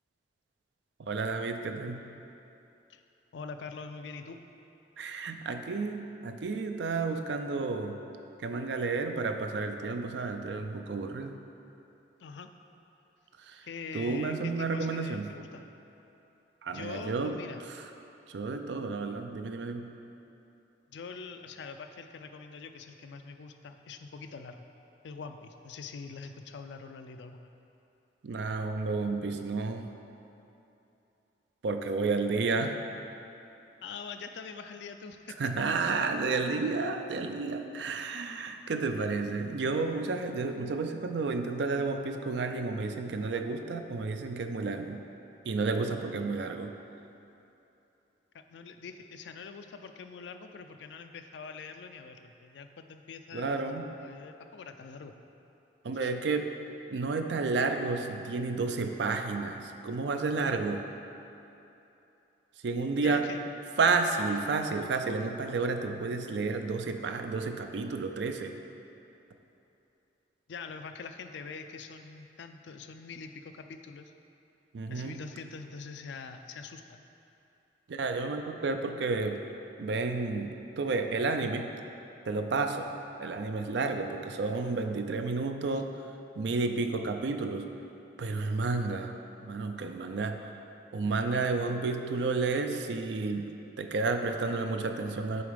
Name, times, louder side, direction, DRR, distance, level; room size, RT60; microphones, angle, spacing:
voice 1, 1.0-2.1 5.0-8.0 8.4-11.4 13.4-13.7 13.9-15.3 16.6-17.3 18.3-19.9 28.2-29.9 31.6-32.8 35.4-45.0 45.4-46.7 53.3-54.0 55.8-56.6 56.9-60.9 62.6-63.3 63.8-68.6 74.7-75.2 77.9-79.4 79.8-81.7 82.2-82.9 83.2-86.0 86.4-87.7 88.2-89.1 89.4-90.5 90.9-95.4, right 3 dB, 75° right, 6 dB, 0.4 m, -31 dB
voice 2, 3.3-4.4 12.2-12.5 13.6-15.6 16.7-17.6 20.9-24.6 25.0-27.5 33.8-35.3 48.3-53.6 54.0-55.1 55.9-56.1 63.0-63.4 70.5-74.1 74.9-77.0 85.7-85.8, left 5 dB, 80° left, 7 dB, 0.4 m, -44 dB
6.9 x 4.0 x 5.0 m, 2.9 s
head